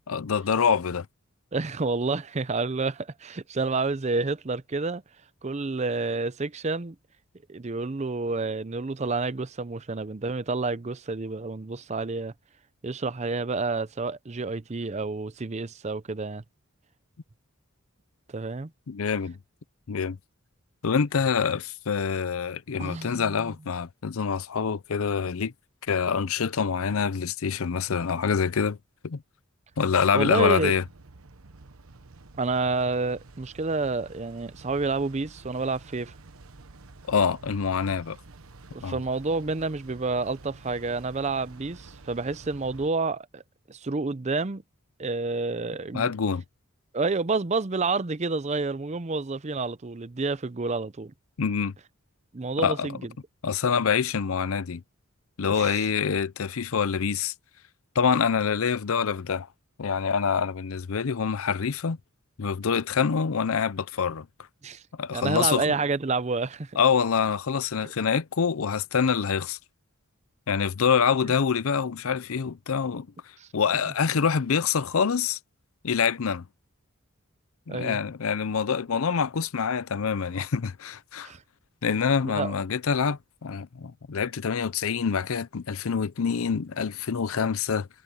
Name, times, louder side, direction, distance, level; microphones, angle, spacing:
voice 1, 0.1-1.1 18.9-19.4 19.9-20.2 20.8-25.5 25.9-28.8 29.0-29.2 29.8-30.8 37.1-38.2 38.8-39.0 45.9-46.4 51.4-51.7 52.6-52.9 53.4-54.8 55.4-57.3 58.0-59.5 59.8-62.0 62.4-64.3 65.0-65.6 66.8-69.6 70.5-73.1 73.5-75.4 75.8-76.5 77.7-81.3 81.8-87.9, left 6 dB, 75° left, 0.6 m, -26 dB
voice 2, 1.5-5.0 5.4-7.0 7.5-12.3 12.8-16.4 18.3-18.7 22.8-23.5 30.1-30.7 32.4-36.2 38.7-43.4 43.7-44.6 45.0-46.1 46.9-51.1 52.3-53.1 55.6-55.9 64.6-64.8 65.1-66.7 71.2-71.3 73.4-73.5 77.7-78.0 81.2-81.4 82.2-82.5, right 3 dB, 30° right, 0.6 m, -29 dB
sound 1, 29.7-42.9, right 3 dB, 80° right, 1.2 m, -50 dB
head